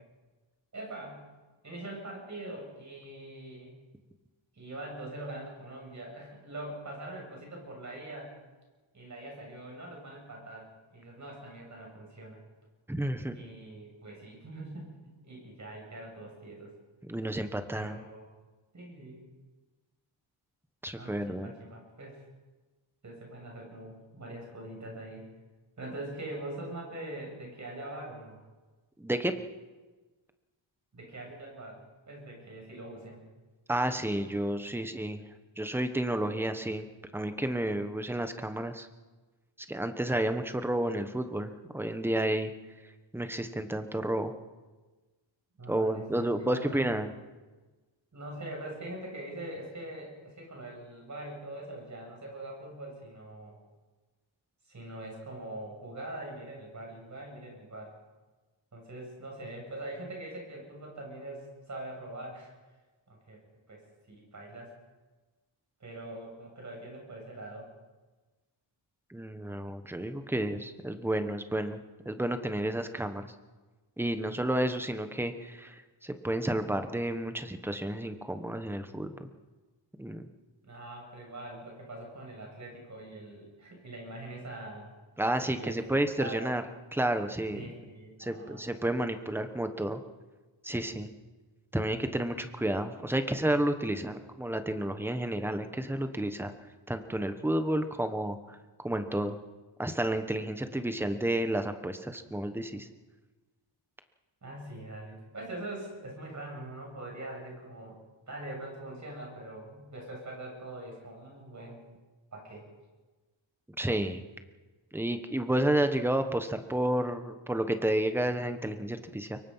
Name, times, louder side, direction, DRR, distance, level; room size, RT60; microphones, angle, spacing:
voice 1, 0.7-1.2 1.6-3.7 4.5-8.3 8.9-12.4 13.3-16.7 17.7-18.3 18.7-19.2 20.9-22.2 23.0-25.3 25.8-28.4 30.9-31.8 32.1-33.2 45.6-46.8 48.1-53.6 54.7-57.9 58.7-62.5 63.1-63.4 63.7-64.7 65.8-67.7 80.6-84.9 85.6-86.5 87.5-88.6 104.4-108.0 108.3-111.8 112.3-112.7, right 1 dB, 35° right, 0 dB, 7.7 m, -43 dB
voice 2, 12.9-13.3 17.0-18.0 20.8-21.5 29.0-29.3 33.7-35.2 35.6-36.9 37.1-38.9 39.7-42.5 43.1-44.3 45.7-47.1 69.1-73.3 74.0-79.3 80.0-80.3 85.2-86.6 86.9-87.6 88.2-90.0 90.6-91.1 91.7-96.5 96.9-98.6 98.8-99.4 99.8-102.9 113.8-114.2 114.9-119.4, right 1 dB, 5° right, 8 dB, 1.2 m, -31 dB
25.0 x 23.0 x 5.7 m, 1.3 s
wide cardioid pair, 175°, 48 cm